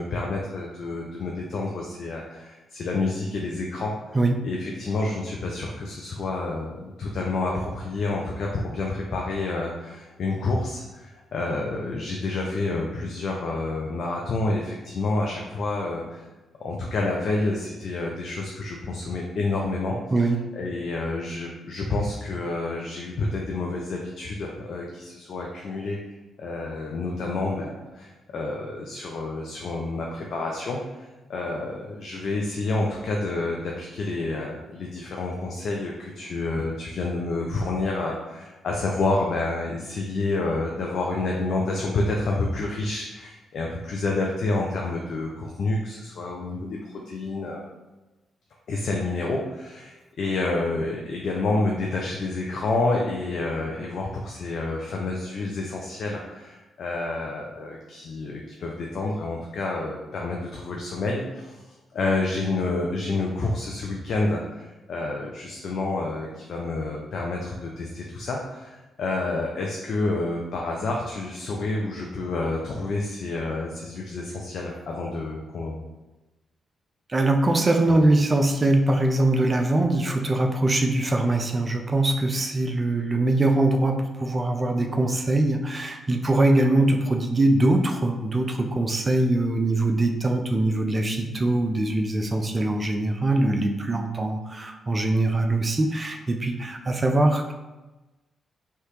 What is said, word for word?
me permettre de de me détendre, c'est, heu, c'est la musique et les écrans Oui. et effectivement, je ne suis pas sûr que ce soit, heu, totalement approprié, en tout cas pour bien préparer, heu, une course. Heu, j'ai déjà fait, heu, plusieurs, heu, marathons et effectivement, à chaque fois, heu, en tout cas la veille, c'était, heu, des choses que je consommais énormément Oui. et heu, je je pense que, heu, j'ai eu peut-être des mauvaises habitudes, heu, qui se sont accumulées, heu, notamment, bah, heu, sur, heu, sur ma préparation. Heu, je vais essayer en tout cas de d'appliquer les, heu, les différents conseils que tu, heu, tu viens de me fournir, à à savoir, ben, essayer, heu, d'avoir une alimentation peut-être un peu plus riche et un peu plus adaptée en termes de contenu, que ce soit au niveau des protéines, heu et sels minéraux et heu, également me détacher des écrans et heu et voir pour ces, heu, fameuses huiles essentielles, heu, qui, heu, qui peuvent détendre et en tout cas, heu, permettre de trouver le sommeil. Heu, j'ai une, j'ai une course ce week-end, heu, justement, heu, qui va me permettre de tester tout ça. Heu, est-ce que, heu, par hasard, tu saurais où je peux, heu, trouver ces, heu, ces huiles essentielles avant de qu'on Alors concernant l'essentiel, par exemple de lavande, il faut te rapprocher du pharmacien. Je pense que c'est le le meilleur endroit pour pouvoir avoir des conseils. Il pourra également te prodiguer d'autres d'autres conseils, heu, au niveau détente, au niveau de la phyto ou des huiles essentielles en général, les plantes en en général aussi et puis à savoir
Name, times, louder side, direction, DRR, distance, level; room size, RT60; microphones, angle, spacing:
voice 1, 0.0-4.2 4.4-16.2 16.6-20.3 20.5-26.0 26.4-47.6 48.7-75.8 77.9-78.2, left 2 dB, 65° left, -1 dB, 0.4 m, -29 dB
voice 2, 77.1-97.5, right 2 dB, 35° right, 5 dB, 0.5 m, -22 dB
3.3 x 2.8 x 3.0 m, 1.1 s
hypercardioid pair, 40°, 0 cm